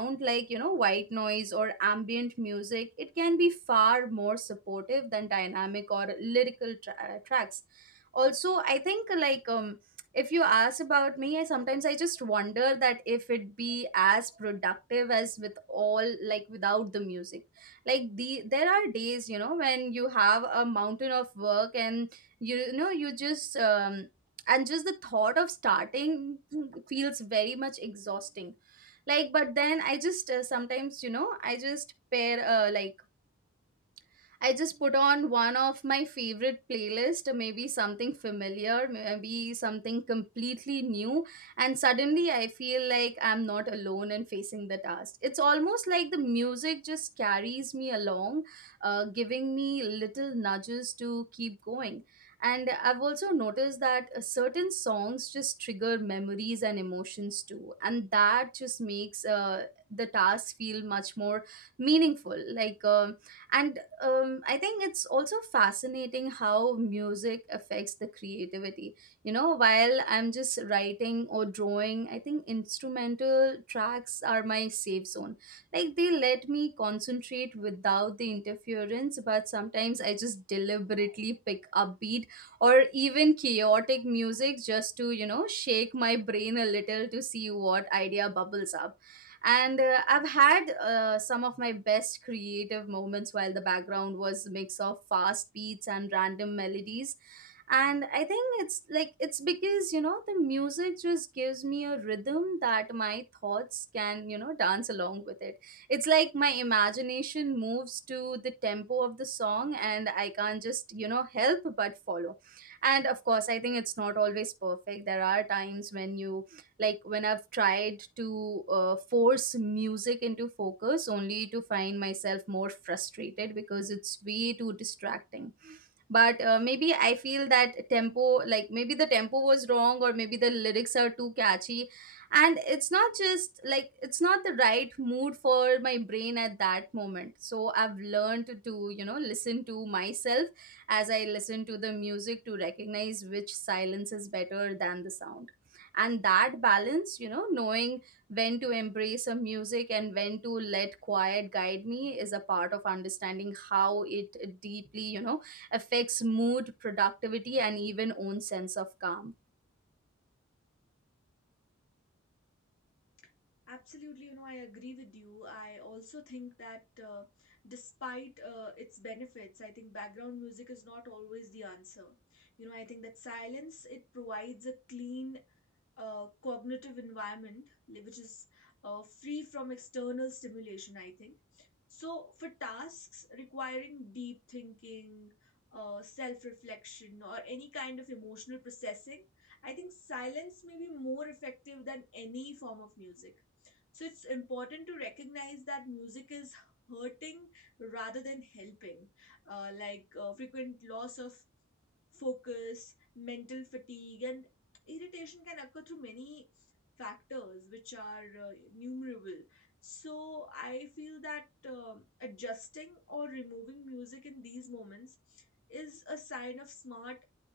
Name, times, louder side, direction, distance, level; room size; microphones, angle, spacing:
voice 1, 0.0-7.5 8.1-9.8 10.1-22.1 22.4-24.1 24.5-28.5 28.8-31.8 32.1-32.9 34.4-52.0 52.4-67.9 68.2-68.9 69.2-125.8 126.1-145.5 145.8-148.0 148.3-159.3, right 4 dB, 40° right, 0.6 m, -29 dB
voice 2, 163.7-175.4 176.0-181.3 182.0-185.3 185.7-193.3 193.9-201.4 202.2-204.5 204.9-206.4 207.0-215.1 215.7-217.2, left 2 dB, 75° left, 2.1 m, -43 dB
11.0 x 4.4 x 2.6 m
head